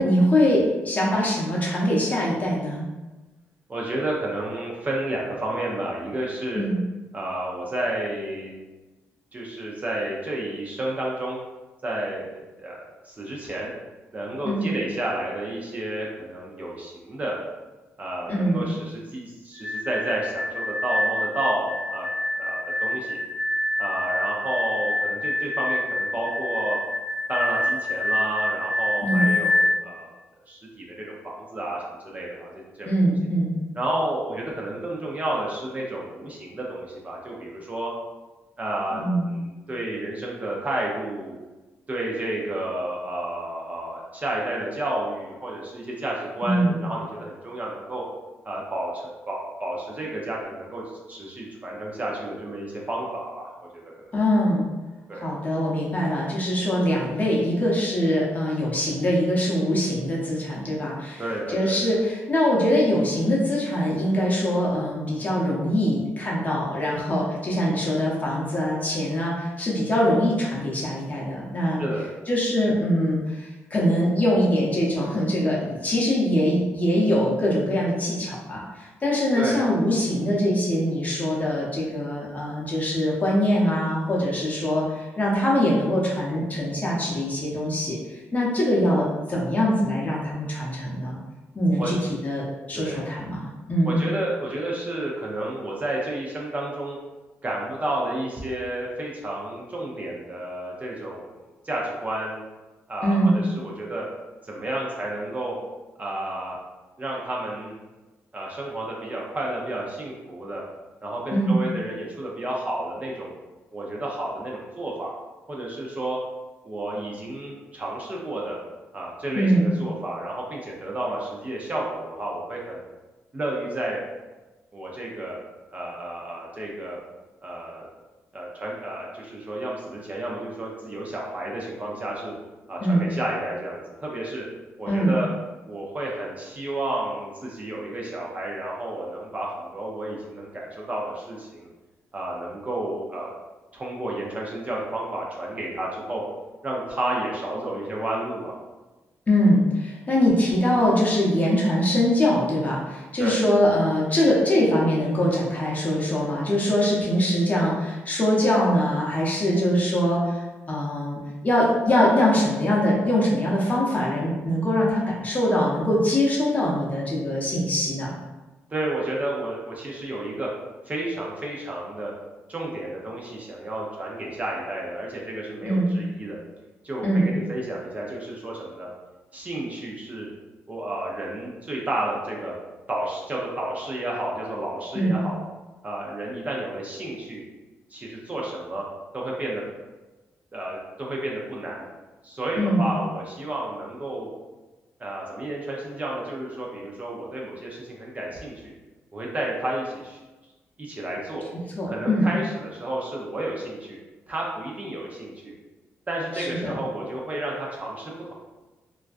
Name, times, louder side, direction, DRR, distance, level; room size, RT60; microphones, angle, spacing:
voice 1, 0.0-2.8 6.5-6.8 14.4-14.6 18.3-18.7 29.0-29.2 32.9-33.6 39.0-39.3 46.4-46.8 54.1-54.7 55.2-61.2 61.5-71.8 72.3-84.8 85.2-88.0 88.3-91.2 91.5-92.0 92.2-94.0 103.0-103.3 111.3-111.6 119.4-119.7 132.8-133.0 134.9-135.1 149.3-160.4 160.7-161.2 161.4-168.2 175.6-175.9 177.0-177.3 184.9-185.2 192.6-192.9 201.8-202.3 206.4-206.8, equal, 30° left, -4 dB, 0.7 m, -23 dB
voice 2, 3.7-6.6 7.1-8.6 9.3-11.4 11.8-12.8 13.0-13.7 14.1-17.4 18.0-22.1 22.4-23.2 23.8-26.8 27.3-30.1 30.5-33.1 33.7-37.9 38.6-41.3 41.9-48.0 48.4-53.8 55.1-55.3 61.2-62.0 71.8-72.1 79.3-79.6 91.8-91.9 92.7-93.0 93.8-97.0 97.4-101.4 101.6-102.4 102.9-104.0 104.4-105.6 106.0-106.6 107.0-107.7 108.3-110.6 111.0-113.3 113.7-115.1 115.5-116.2 116.6-118.6 118.9-122.8 123.3-124.0 124.7-125.3 125.7-127.0 127.4-127.9 128.3-132.3 132.7-134.4 134.8-135.3 135.7-141.7 142.1-143.3 143.7-146.2 146.6-148.6 153.2-153.4 168.7-170.5 170.8-172.1 172.5-176.4 176.8-178.9 179.3-180.3 180.7-182.6 182.9-185.4 185.8-187.4 187.9-188.8 189.1-189.6 190.5-191.9 192.2-194.3 195.0-198.7 199.1-200.2 200.8-201.5 201.9-204.0 204.3-205.6 206.1-208.3, right 1 dB, 30° right, -3 dB, 0.5 m, -31 dB
sound 1, 19.5-29.7, left 1 dB, 60° right, 1.0 m, -26 dB
2.3 x 2.1 x 2.5 m, 1.2 s
cardioid pair, 85°, 5 cm